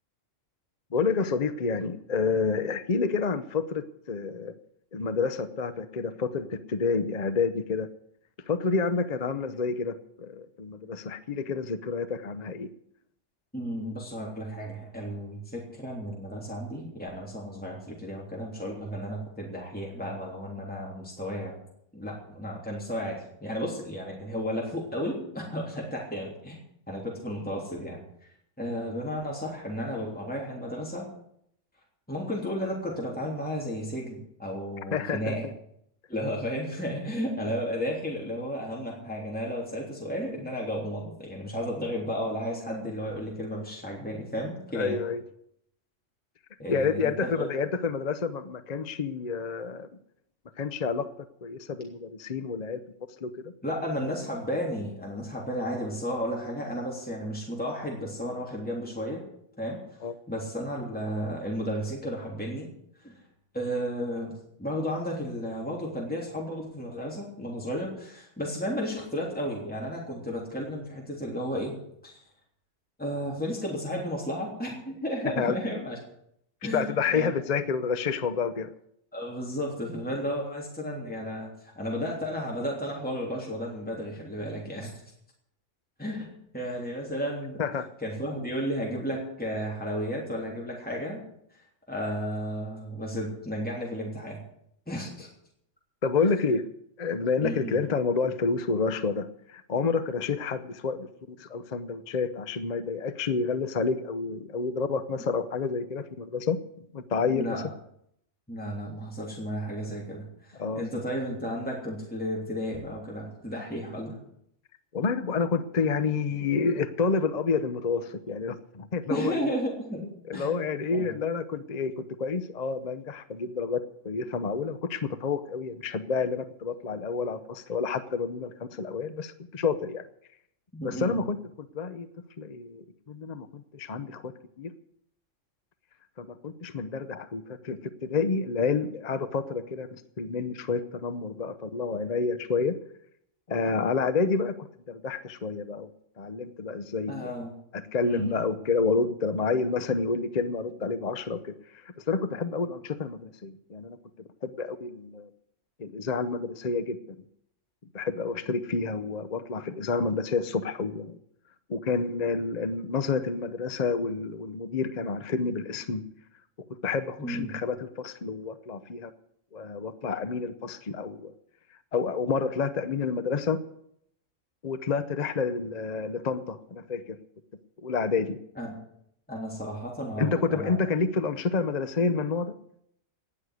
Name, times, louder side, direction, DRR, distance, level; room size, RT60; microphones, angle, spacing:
voice 1, 0.9-4.5 4.9-7.9 8.5-12.7 34.9-35.5 44.7-45.2 46.7-49.9 50.6-51.1 51.4-52.8 53.2-53.5 60.0-60.1 75.4-75.5 76.7-78.7 87.6-87.9 96.0-96.7 97.0-101.1 101.4-106.6 106.9-107.6 110.6-110.8 114.9-119.5 120.3-130.0 130.8-132.1 132.4-134.7 136.2-142.8 143.5-145.9 146.2-147.3 147.9-151.5 151.8-154.0 154.4-155.3 155.8-157.0 157.9-161.2 161.7-166.0 166.8-169.1 169.5-171.3 171.9-173.6 174.6-177.2 177.8-178.4 180.2-182.5, left 4 dB, 40° left, 10 dB, 0.8 m, -29 dB
voice 2, 13.5-21.5 21.9-26.6 26.9-28.0 28.6-31.1 32.1-35.5 36.1-45.0 46.6-47.5 53.6-59.2 59.6-59.8 60.3-62.7 63.0-63.2 63.5-71.7 72.0-72.2 73.0-76.0 76.6-77.3 79.1-84.9 86.0-86.3 86.5-87.6 88.0-91.2 91.5-91.6 91.9-94.4 94.9-95.3 97.4-97.8 107.3-107.7 108.5-114.2 119.1-120.0 120.3-120.5 120.9-121.1 130.7-131.3 147.1-147.5 148.0-148.5 167.2-167.5 178.6-178.7 179.3-180.8, equal, 5° left, -2 dB, 3.2 m, -33 dB
18.5 x 6.5 x 9.6 m, 0.72 s
omnidirectional pair, 1.3 m